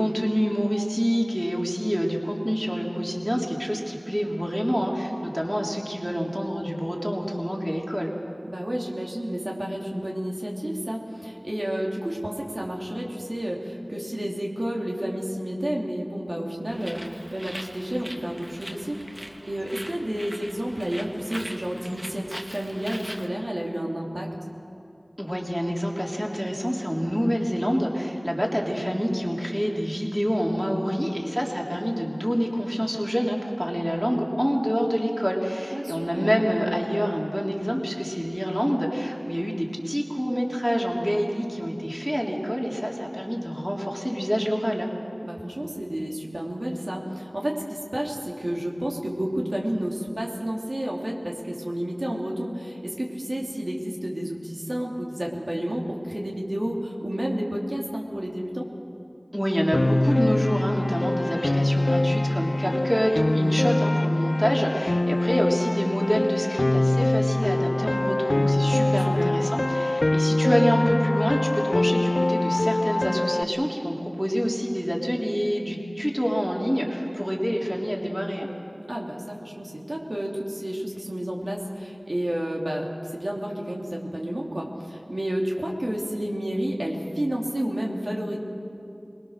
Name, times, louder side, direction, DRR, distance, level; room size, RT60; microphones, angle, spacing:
voice 1, 0.0-8.1 25.2-44.9 59.3-78.5, equal, 5° right, -1 dB, 3.6 m, -27 dB
voice 2, 8.5-24.3 35.7-36.3 45.2-58.7 68.7-69.3 78.9-88.4, right 1 dB, 55° right, -2 dB, 3.0 m, -31 dB
Bird, 16.7-23.3, equal, 25° right, 2.0 m, -41 dB
Piano, 59.7-73.4, left 1 dB, 65° left, 0.4 m, -23 dB
26.5 x 21.5 x 6.7 m, 2.6 s
wide cardioid pair, 45°, 0 cm